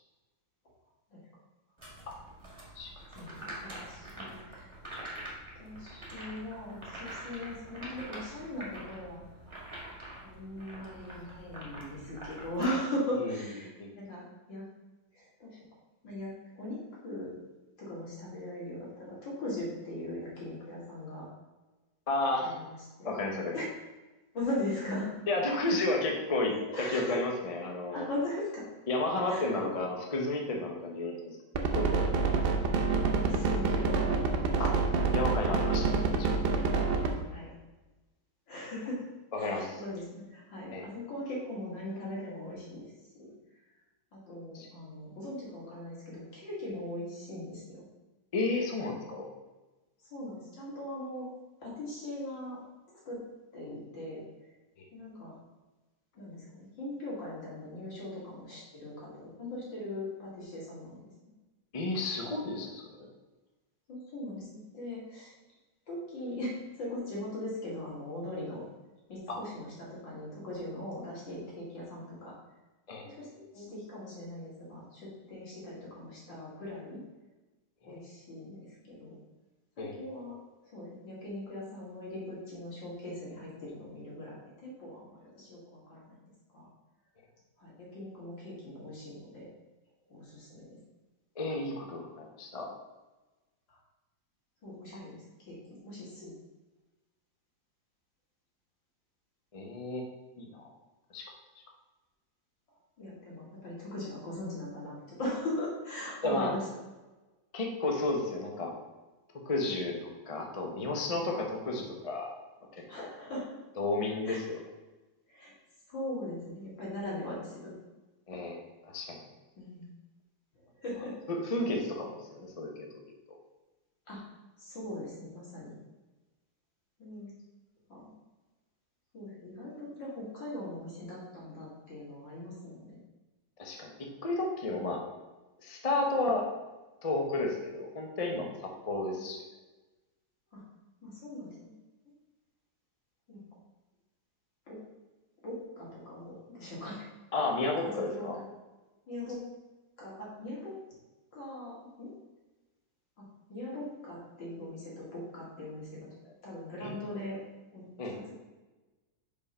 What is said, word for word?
なんかやどうしようかな、やお肉とかもし食べられるようだったら特需っていう焼肉屋さんがありましあ、わかて。りますわかります。ご存知ですか？いや、徳寿は結構行った記憶ありますね。ああ、の、本当ですか？山浜店なのか、あの、福住店なのかで言われてますけど。私あ、いや、わかります。確かにそっち。はい。わかります。そうですね。はい。あえ、そこは結構もう何食べても美味しいですし、あと、あの、ご存知かわからないですけど、ケーキも美味しいんですよ。えー、そうなんですか？そうなんです。ちゃんとあの、パティシエが作っていて、え、でなんか、なんですかね、品評会みたいな入賞とかもしてる方、ちゃんとしてるパティシエさんなんですね。えー、すごいですね、それ。そうそうなんです。で、時、それこそ地元ですけど、あの、大通りの三あ、越の下とかに特需のを出しているケーキ屋さんとか、もしえかしたら一時的かもしれないですが、出店してたりとかもしたぐらいー、え美味しいんですけど、ー、え最近は、そうですね、焼肉屋さんの入り口のショーケースに入ってるのを見るぐらいで、店舗はあんまり私よくわからないんですが、はい、焼肉もケーキも美味しいので、結構おすすめです。ー、えーいいことが分かりました。そう、おしゃれです、ケーキも。もしす、えー、いいな。確かに確かいや、でも、やっぱり特需はご存知なんだなってちょっと に。いや、まあ、思いました。結構そうですよ。なんか、特需とか、あと、三好野とか特需とかは結構、道民ですよね。そうですね。やっぱりならではですよね。ええ、確かに。うん。まあ、ふ、風月とかもですよね、そういう系統で言うと。あ、そうですね。まさに。うん。あ、そうですね。意外とこれ北海道のお店だったんだっていうのはありますもんね。確かに。びっくりドンキーもまあ、スタートは東北ですけど、本店今も札幌ですしね。あ、まあそうなんですね。なんか、ボ、ボッカとかはどうでしょうかね。ああ、宮ぼっ関かですか？西ローカル。ミヤボッカ、あ、ミヤボッカ、んあ、ミヤボッカっていうお店とボッカっていうお店がと多分ブラえ、ンドでふえ、たつ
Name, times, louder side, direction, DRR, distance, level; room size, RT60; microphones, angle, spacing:
sound 1, 1.8-12.7, right 1 dB, 15° right, 1.6 m, -45 dB
voice 1, 3.1-4.7 5.5-9.2 10.2-13.8 14.0-14.7 15.1-15.6 16.0-17.3 17.8-21.3 22.4-23.1 23.5-23.6 24.3-25.1 25.7-25.8 26.7-27.2 27.9-28.6 29.3-29.6 32.4-32.7 33.2-34.6 37.3-37.5 38.5-39.0 39.4-40.0 40.3-42.8 43.1-43.3 44.1-47.8 50.1-51.3 51.6-52.6 53.1-53.2 53.5-54.5 54.9-55.3 56.1-61.1 63.9-65.3 65.9-68.6 69.1-72.3 73.0-77.0 77.9-79.2 79.8-80.4 80.6-85.6 85.9-86.1 86.5-86.7 87.6-89.5 90.1-90.6 93.7-93.8 94.6-95.6 95.8-96.3 103.0-106.7 112.9-113.6 114.2-114.4 115.3-115.5 115.9-117.7 119.6-119.9 120.7-121.1 124.1-124.2 124.6-125.7 127.0-127.3 127.9-128.1 129.1-133.0 139.1-139.3 140.5-140.6 141.0-141.7 143.3-143.4 144.7-144.8 145.4-147.1 147.8-148.3 149.1-149.4 150.0-150.7 151.3-152.1 153.2-156.1 156.4-157.4 157.7-158.3, left 1 dB, 75° left, -6 dB, 3.0 m, -40 dB
voice 2, 22.1-22.6 23.0-23.6 25.3-28.1 28.9-31.4 31.7-32.2 34.6-34.8 35.1-36.3 39.3-39.8 40.7-40.9 44.5-44.7 48.3-49.3 61.7-63.1 69.3-69.4 72.9-73.1 77.8-78.1 79.8-79.9 91.4-92.7 99.5-100.0 100.4-100.7 101.1-101.3 106.2-106.5 107.5-108.7 109.4-112.3 112.7-113.1 113.8-114.6 118.3-119.2 121.3-123.1 133.6-135.0 135.6-136.5 137.0-139.4 147.3-148.4 156.8-156.9 158.0-158.2, left 2 dB, 35° left, 1 dB, 0.6 m, -32 dB
sound 2, 31.5-37.1, right 4 dB, 75° right, 0.5 m, -27 dB
5.3 x 4.6 x 5.5 m, 1.1 s
omnidirectional pair, 2.0 m